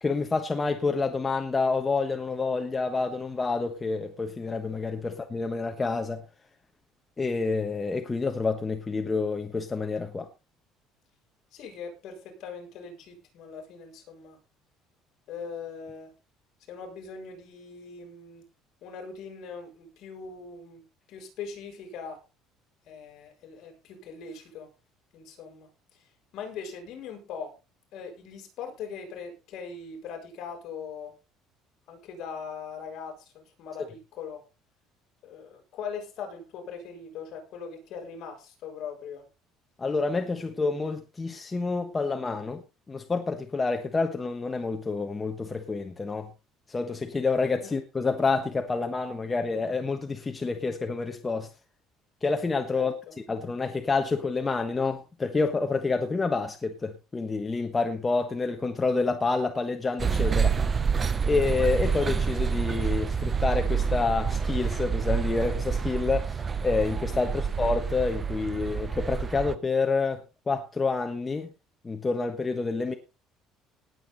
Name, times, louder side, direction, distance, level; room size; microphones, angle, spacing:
voice 1, 0.0-6.2 7.2-10.3 39.8-42.6 42.9-46.3 46.7-51.5 52.2-52.9 53.3-60.5 61.2-71.5 71.8-72.9, left 4 dB, 15° left, 1.3 m, -28 dB
voice 2, 11.5-14.4 15.3-16.1 16.7-18.4 18.8-20.8 21.1-22.2 22.9-24.7 25.1-25.7 26.3-27.5 27.9-31.1 31.9-34.4 35.2-39.2 47.6-47.8 52.8-53.1 67.2-67.5, left 6 dB, 55° left, 6.9 m, -40 dB
sound 1, 60.0-69.6, right 6 dB, 20° right, 0.8 m, -28 dB
19.0 x 8.3 x 4.1 m
cardioid pair, 155°, 0 cm